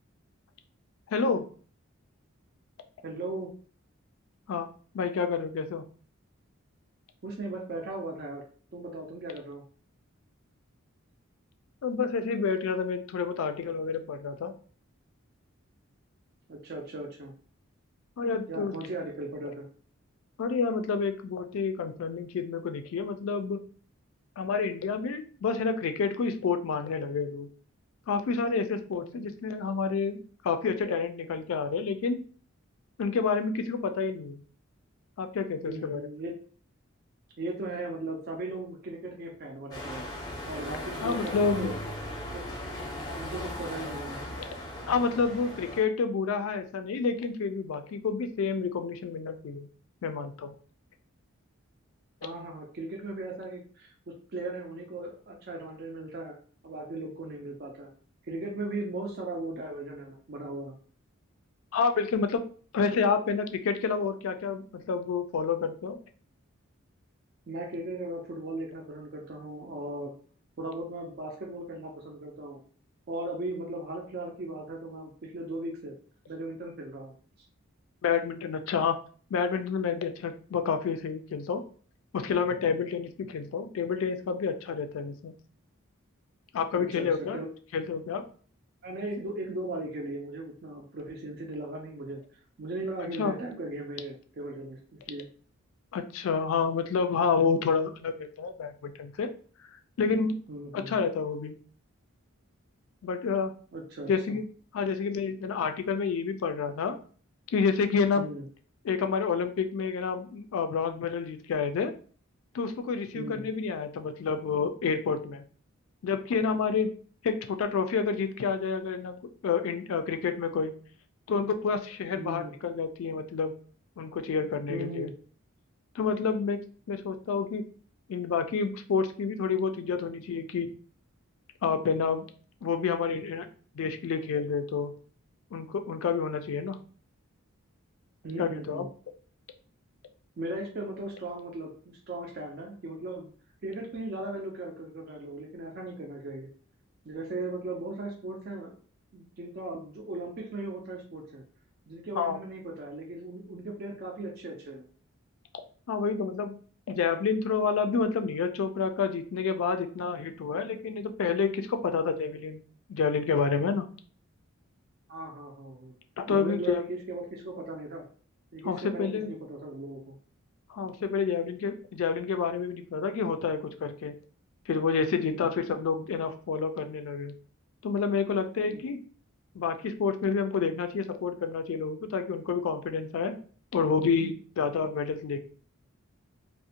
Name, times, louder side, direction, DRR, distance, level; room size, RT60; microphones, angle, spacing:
voice 1, 1.1-1.5 4.5-4.7 4.9-5.8 11.8-14.5 18.2-18.8 20.4-23.6 24.4-27.5 28.1-30.2 30.4-32.2 33.0-34.4 35.2-36.1 41.0-41.7 44.9-49.7 50.0-50.6 61.7-62.4 62.7-66.0 78.0-79.0 79.3-81.6 82.1-85.3 86.5-87.4 87.7-88.2 93.2-93.3 95.9-99.3 100.0-100.3 100.7-101.6 103.0-103.5 104.1-104.4 104.7-107.0 107.5-108.3 108.8-111.9 112.5-115.4 116.0-116.9 117.2-120.7 121.3-123.5 124.0-125.1 125.9-126.6 126.9-127.6 128.1-130.7 131.6-132.2 132.6-133.5 133.8-134.9 135.5-136.8 138.4-138.9 152.2-152.4 155.9-156.6 156.9-162.6 162.9-163.9 166.2-166.8 168.6-169.3 170.7-174.1 174.7-177.3 177.8-179.0 179.5-183.3 183.7-185.4, left 5 dB, 70° left, 7 dB, 0.3 m, -29 dB
voice 2, 3.0-3.5 7.2-8.4 8.7-9.6 16.5-17.3 18.5-19.7 29.0-29.3 35.6-36.3 37.4-40.1 40.5-41.7 42.3-42.4 43.1-44.2 52.2-53.9 54.3-56.4 56.6-57.9 58.3-60.8 67.5-70.1 70.6-72.6 73.1-75.9 76.3-77.1 86.8-87.5 88.8-92.2 92.6-94.8 95.1-95.3 100.5-101.0 103.7-104.4 108.1-108.4 113.1-113.5 122.1-122.5 124.7-125.1 138.2-138.9 140.4-141.7 142.1-143.3 143.6-146.5 147.1-148.7 149.1-151.4 151.9-154.9 165.1-165.9 166.3-168.0 168.5-170.1 175.3-175.4 178.7-178.8, right 2 dB, 45° right, 0 dB, 0.4 m, -37 dB
sound 1, 39.7-45.8, left 1 dB, 20° left, 0.5 m, -38 dB
2.5 x 2.1 x 2.7 m, 0.42 s
head